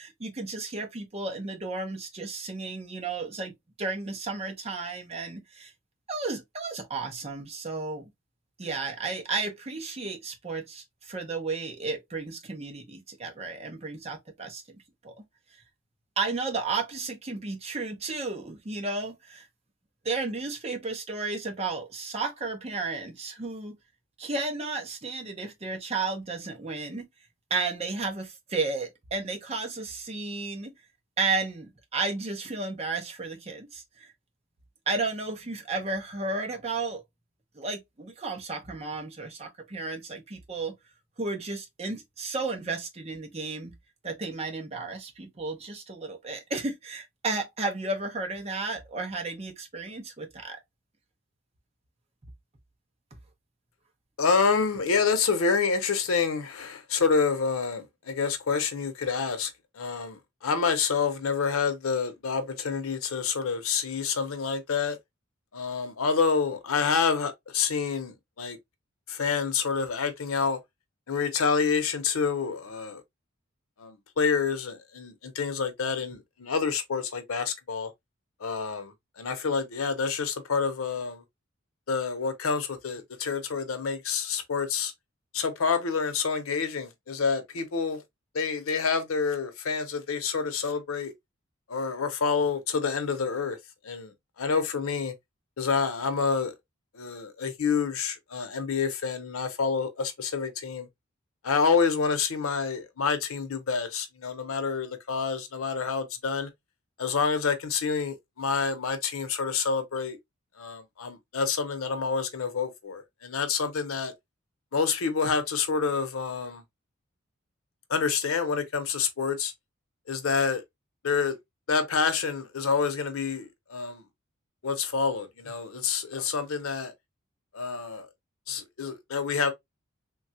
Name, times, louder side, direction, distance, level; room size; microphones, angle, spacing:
voice 1, 0.0-3.5 3.8-5.7 6.1-8.1 8.6-14.6 15.0-15.1 16.2-19.5 20.0-23.8 24.2-27.1 27.5-30.7 31.2-34.1 34.9-37.0 37.6-40.7 41.2-43.7 44.0-50.6, right 3 dB, 30° right, 0.6 m, -33 dB
voice 2, 54.2-65.0 65.5-68.6 69.1-70.6 71.1-73.0 73.8-77.9 78.4-81.2 81.9-84.9 85.3-88.0 88.3-91.1 91.7-93.6 93.8-95.1 95.6-96.5 96.9-100.9 101.4-106.5 107.0-110.2 110.6-114.1 114.7-116.6 117.9-119.5 120.1-120.6 121.0-121.4 121.7-124.0 124.6-126.9 127.5-128.1 128.5-129.5, left 5 dB, 90° left, 0.7 m, -28 dB
3.2 x 2.2 x 2.7 m
head